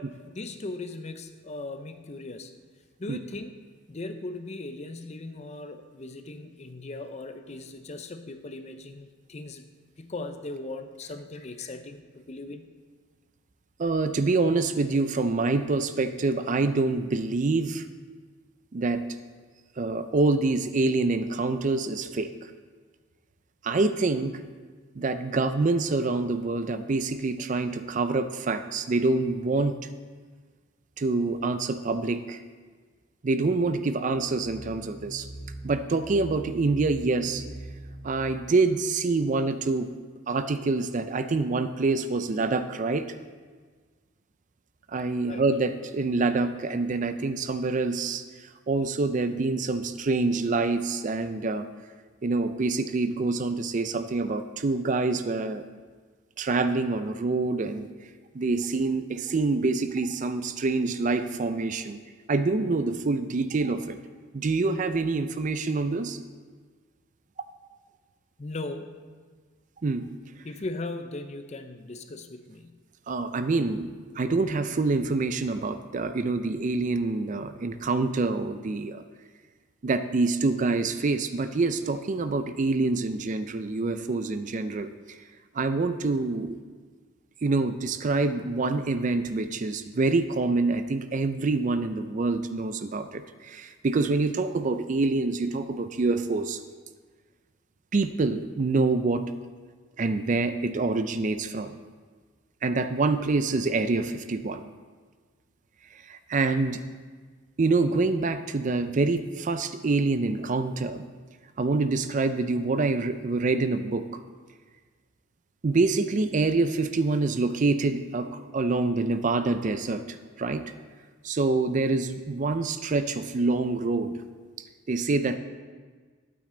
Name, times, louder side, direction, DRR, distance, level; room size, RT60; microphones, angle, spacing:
voice 1, 0.0-2.5 3.0-3.6 3.9-9.6 10.0-12.7 45.3-45.4 68.4-69.0 70.4-72.8, left 2 dB, 35° left, 8 dB, 0.6 m, -38 dB
voice 2, 13.8-17.8 18.7-19.1 19.8-22.5 23.6-24.4 25.0-29.8 31.0-32.4 33.2-35.3 35.6-37.4 38.0-39.9 40.3-43.1 44.9-48.2 48.7-51.7 52.2-55.6 56.4-57.9 58.3-62.0 62.3-64.0 64.3-66.2 69.8-70.1 73.1-73.9 74.2-79.0 79.8-85.2 85.5-86.6 87.4-96.6 97.9-99.3 100.0-101.8 102.6-104.6 106.1-106.8 107.6-111.0 111.6-114.1 115.6-120.6 121.2-124.2 124.9-125.4, right 3 dB, 40° right, 10 dB, 0.4 m, -26 dB
sound 1, 34.1-38.3, right 1 dB, 70° left, 2.2 m, -42 dB
12.0 x 8.7 x 3.8 m, 1.5 s
head